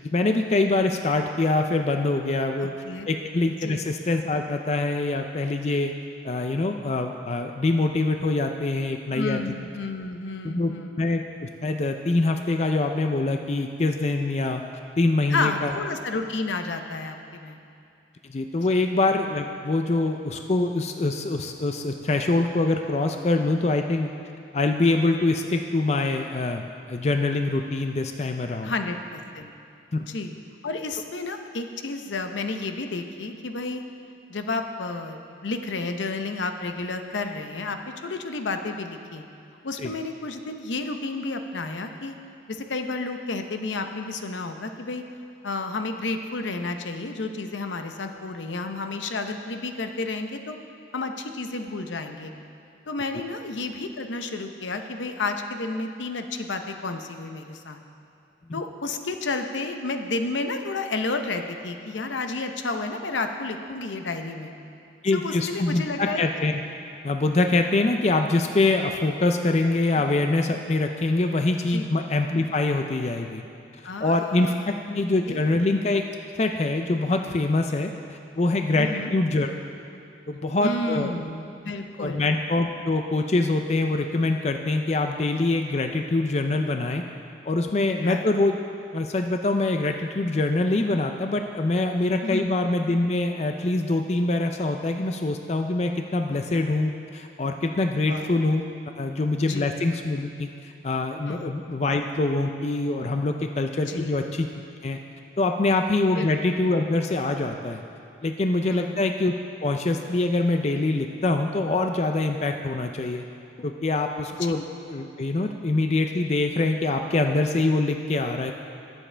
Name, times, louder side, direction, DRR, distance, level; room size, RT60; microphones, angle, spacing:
voice 1, 0.0-2.7 3.1-5.9 6.2-9.4 10.4-10.7 11.0-14.6 15.0-15.7 18.3-24.1 24.5-28.7 29.9-30.1 39.8-39.9 58.5-58.6 65.0-66.5 67.0-73.4 74.0-76.0 76.4-79.5 80.3-81.1 82.0-87.0 87.5-88.6 88.9-98.6 99.0-104.5 104.8-105.0 105.4-107.8 108.2-109.3 109.6-113.2 113.6-118.5, left 2 dB, 35° left, 5 dB, 0.4 m, -24 dB
voice 2, 2.6-3.1 3.6-3.8 9.1-10.9 15.3-17.6 18.7-18.8 28.6-29.5 30.0-30.3 30.6-33.8 34.3-39.3 39.6-42.2 42.5-45.0 45.4-50.6 50.9-52.3 52.9-57.8 58.5-64.5 65.1-66.3 69.9-70.0 71.7-71.9 73.8-74.7 75.3-75.5 78.8-79.1 80.6-82.3 88.0-88.2 92.2-92.5 98.1-98.3 99.5-99.8 101.3-101.6 103.9-104.2 106.1-106.3 108.7-109.0 114.4-114.6, left 3 dB, 80° left, 6 dB, 0.7 m, -31 dB
22.0 x 7.3 x 3.4 m, 2.7 s
head